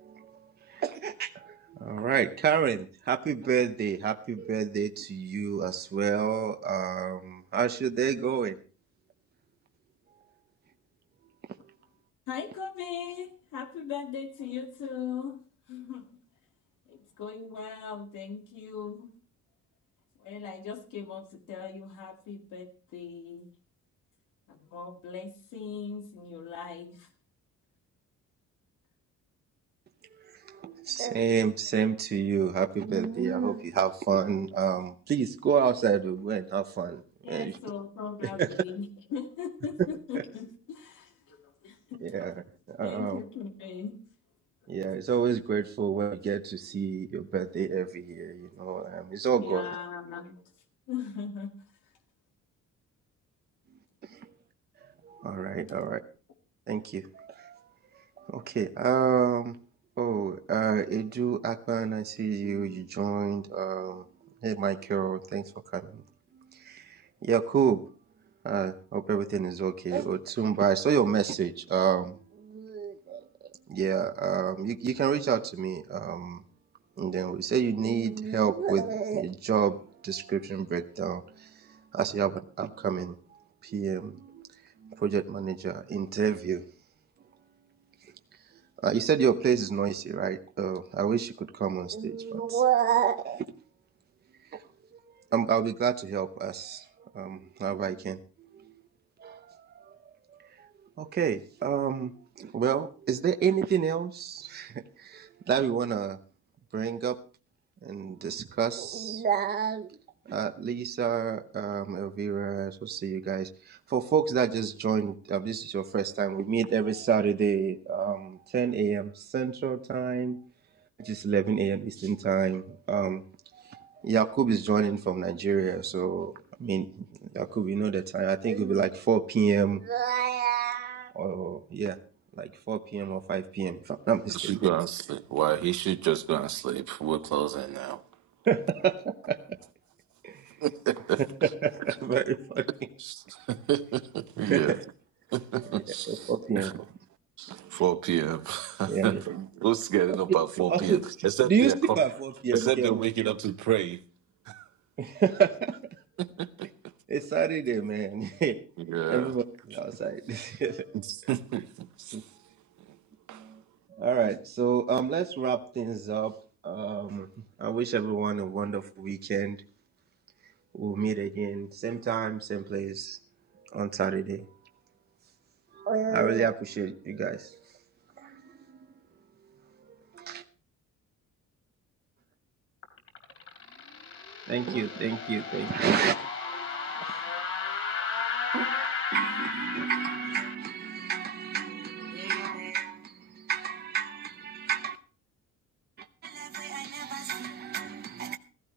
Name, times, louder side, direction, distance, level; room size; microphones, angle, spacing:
voice 1, 0.0-8.6 30.1-37.0 37.3-37.6 38.2-38.5 42.0-42.3 42.7-43.2 44.7-49.7 54.0-54.3 54.8-56.0 56.7-59.5 60.0-66.0 66.5-67.8 68.4-73.2 73.7-76.4 77.0-84.5 84.8-86.6 88.8-93.5 94.5-95.0 95.3-98.8 99.2-100.0 100.4-100.7 101.0-106.2 106.7-107.2 107.8-110.0 110.3-120.4 121.0-123.2 123.5-126.3 126.6-126.9 127.3-132.0 132.4-134.4 138.5-139.6 140.2-140.5 141.6-142.7 144.4-144.8 145.7-146.7 147.5-147.6 148.9-149.2 150.7-151.0 151.5-153.0 155.0-155.8 157.1-158.6 159.1-160.9 162.1-162.2 163.3-163.6 163.9-166.3 166.6-167.3 167.6-169.6 170.7-173.2 173.6-174.4 175.7-177.6 178.2-178.8 179.8-180.4 184.5-186.2 186.5-186.7 187.0-187.2 188.5-188.7 189.1-195.0 196.0-198.4, right 7 dB, 35° right, 0.8 m, -29 dB
voice 2, 12.3-15.4 15.7-16.1 16.9-19.1 20.2-23.5 24.5-27.1 37.2-42.2 42.8-44.0 49.4-50.4 50.9-51.7, left 7 dB, 80° left, 2.0 m, -39 dB
voice 3, 134.3-138.0 140.6-141.2 143.0-144.8 145.3-146.7 147.4-151.8 152.5-154.0 154.5-154.6 156.2-156.7 158.9-159.3 161.1-162.2 163.3-163.4, right 13 dB, 70° right, 0.8 m, -29 dB
sound 1, 182.8-190.6, left 5 dB, 45° left, 3.3 m, -34 dB
15.5 x 15.5 x 3.2 m
cardioid pair, 150°, 31 cm